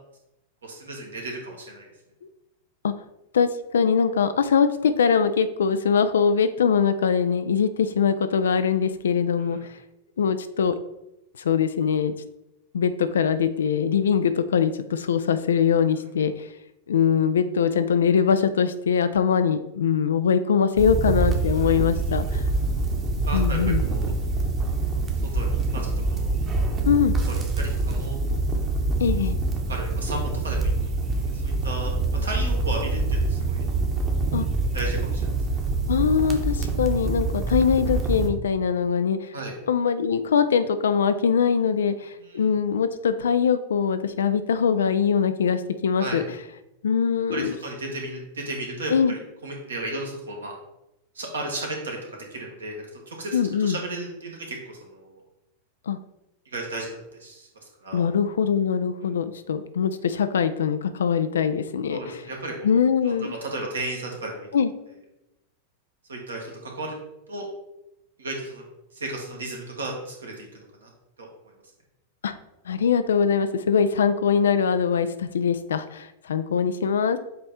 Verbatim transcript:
おスムーズに寝れるかもしれないですね。あ、確かになんか朝起きてからも結構スマホをベッドの中でね、いじってしまうことがあるんですけれども、うん。もうちょっと、そうですね、ちょベッドから出て、リビングとかでちょっと操作するようにして、うーん、ベッドをちゃんと寝る場所として頭に、うん、覚え込ませようかなって思いました。うんまあ、あとはやっぱりこう、音に、まあちょっとこうん。うん。う、光光とかもええええ。まあ、でも散歩とかでもいいと思うんで、そういった、ま、太陽光浴びるっていうのすごいあ、大事かもしれないですね。ああ、確かになんか体内時計みたいなのがね、はい。あんまりカーテンとかも開けないので、うん、うん、もうちょっと太陽光を私浴びた方がいいような気がしてきます。はい。うーん、そぱり外に出てみる出てみるとやっぱりええ、コミュニティがいろんな人とこう、まあ、しゃあれ喋ったりとかできるので、なんかその直接人とうんうん。喋れるっていうのが結構その、あ、意外と大事だったりしますから、なるほどなるほど。ちょっと、もうちょっと社会とね、関わりたいですね。そうですね、やっぱりこう、地うーん。元の例えば店員さんとかでもいいとええ、思うので、そういった人と関わると、意外とその生活のリズムとか作れていくのかなと思いますね。あ、ありがとうございます。すごい参考になるアドバイスたちでした。参考にします。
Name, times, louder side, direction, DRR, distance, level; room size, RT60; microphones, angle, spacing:
voice 1, 0.6-1.9 9.4-9.7 21.6-21.8 23.2-23.6 23.9-24.1 25.2-26.3 27.3-28.2 29.7-31.9 32.2-33.6 34.7-35.3 39.3-39.6 42.2-42.5 46.0-46.3 47.3-50.5 51.2-55.2 56.5-57.5 57.8-58.1 59.0-59.1 61.9-62.7 63.0-64.5 66.1-66.9 67.3-67.5 68.2-68.6 68.9-70.9 71.2-71.5, right 2 dB, 70° right, 0 dB, 1.7 m, -34 dB
voice 2, 3.3-9.8 10.2-10.8 11.4-12.1 12.7-16.5 16.9-22.5 23.3-23.9 26.9-27.2 29.0-29.4 34.3-34.5 35.9-39.3 39.7-46.2 46.8-47.5 48.9-49.1 53.3-53.8 55.9-56.0 57.9-62.2 62.6-63.3 64.5-64.7 72.2-72.3 72.7-77.2, left 7 dB, 65° left, 11 dB, 0.4 m, -22 dB
sound 1, 20.8-38.3, right 3 dB, 25° right, 1.1 m, -25 dB
7.9 x 3.2 x 4.2 m, 0.88 s
figure-of-eight pair, 90°, 0 cm